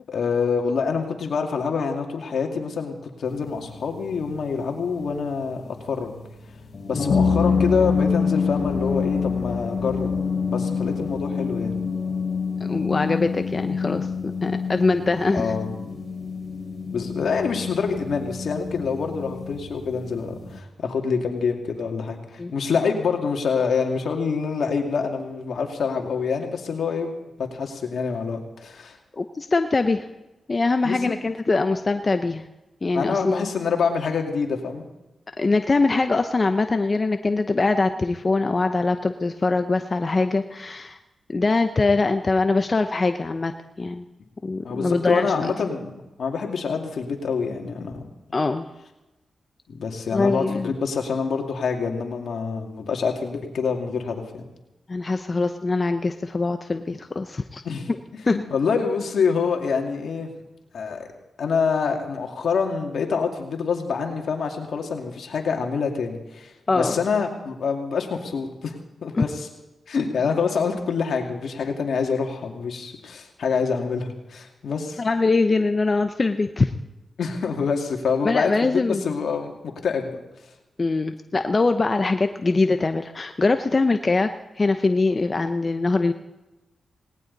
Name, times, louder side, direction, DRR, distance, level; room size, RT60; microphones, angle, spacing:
voice 1, 0.1-6.1 6.8-10.1 10.5-11.8 15.3-15.7 16.9-29.0 30.8-31.1 32.9-34.8 44.6-48.1 49.7-54.5 57.6-57.9 58.3-60.3 60.7-61.1 61.4-68.8 69.0-69.5 69.9-75.0 77.2-79.5 79.8-80.2, left 5 dB, 75° left, 3 dB, 2.4 m, -26 dB
sound 1, 3.3-20.6, left 5 dB, 60° left, 3.3 m, -27 dB
voice 2, 12.7-15.5 22.4-22.5 29.1-30.1 30.5-32.4 32.8-33.5 35.4-41.0 41.3-44.0 44.4-45.5 48.3-48.7 50.1-50.7 54.9-57.6 58.3-58.4 66.7-67.0 69.1-69.2 75.0-76.7 78.2-79.0 80.8-86.1, left 3 dB, 40° left, 7 dB, 0.8 m, -23 dB
18.5 x 18.5 x 4.1 m, 1.0 s
cardioid pair, 65°, 0 cm